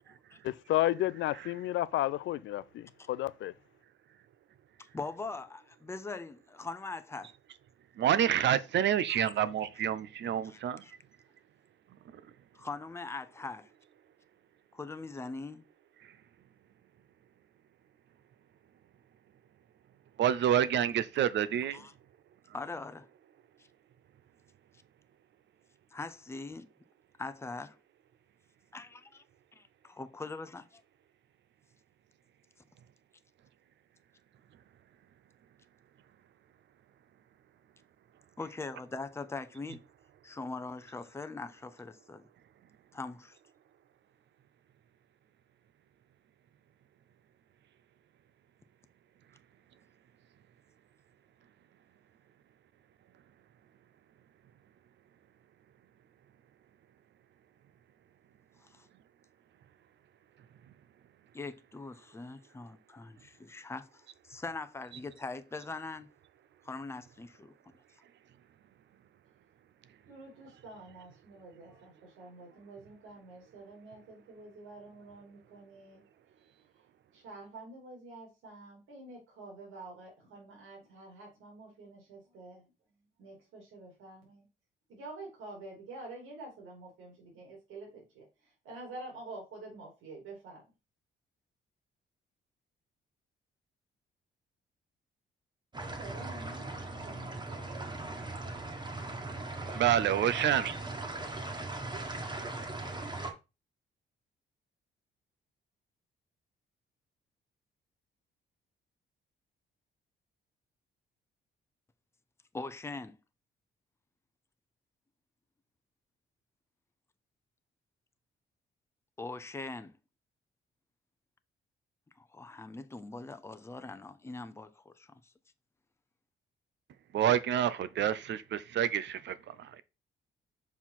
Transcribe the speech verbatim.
به سایدت نسیم میرفت، فردا خود میرفتی. خدافظ. بابا بذارین خانم عطر مانی خسته نمیشی انقدر مافیا میشی ناموسن؟ خانم عطر کدو میزنی؟ باز دوباره گنگستر دادی؟ آره آره هستی؟ عطر خب کدو بزن. اوکی آقا ده تا تکمیل. شماره ها شافل، نقشا فرستاده. تموم شد. یک دو سه چهار پنج شش هفت سه نفر دیگه تایید بزنن. خانم نسرین شروع کنید. درود دوستان، نسرین بازی هستم. خوشحالم باهاتون بازی میکنم. مرسی آقای مهرداد که بازی برامون راه میکنید. شهروند بازی هستم. بین کاوه و آقای خانم عطر حتما مافیا نشسته. نکس باشه، بفرمایید. دیگه آقای کاوه دیگه آره یه دست آدم مافیا میشه دیگه. اسکلت چیه؟ به نظرم آقا خودت مافیایی. بفرمایید. بله اوشن اوشن اوشن آقا همه دنبال آزارن ها. اینم باگ خورد. شانس باگ نخورد، دستش به سگشه فکر کنه.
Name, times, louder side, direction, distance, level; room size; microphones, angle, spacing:
voice 1, 0.4-3.5, left 14 dB, 70° left, 0.4 m, -31 dB
voice 2, 4.9-7.3 9.1-9.3 10.4-10.9 12.5-13.7 14.7-15.6 21.7-21.9 22.5-23.1 25.9-26.7 27.2-27.8 28.7-29.0 29.6-30.8 38.4-39.8 40.2-42.2 42.9-43.4 58.6-58.9 61.3-66.1 66.6-67.5 112.5-113.2 119.2-119.9 122.2-125.2, left 3 dB, 15° left, 0.6 m, -42 dB
voice 3, 8.0-10.8 20.2-21.8 99.7-100.7 127.1-129.3, right 10 dB, 65° right, 0.6 m, -28 dB
voice 4, 70.1-76.0 77.1-82.7 83.2-84.5 84.9-90.6 95.8-97.7 99.6-100.6, right 2 dB, 85° right, 3.2 m, -49 dB
Water River MS, 95.7-103.3, right 2 dB, 20° right, 1.5 m, -39 dB
5.8 x 4.5 x 4.1 m
cardioid pair, 90°, 20 cm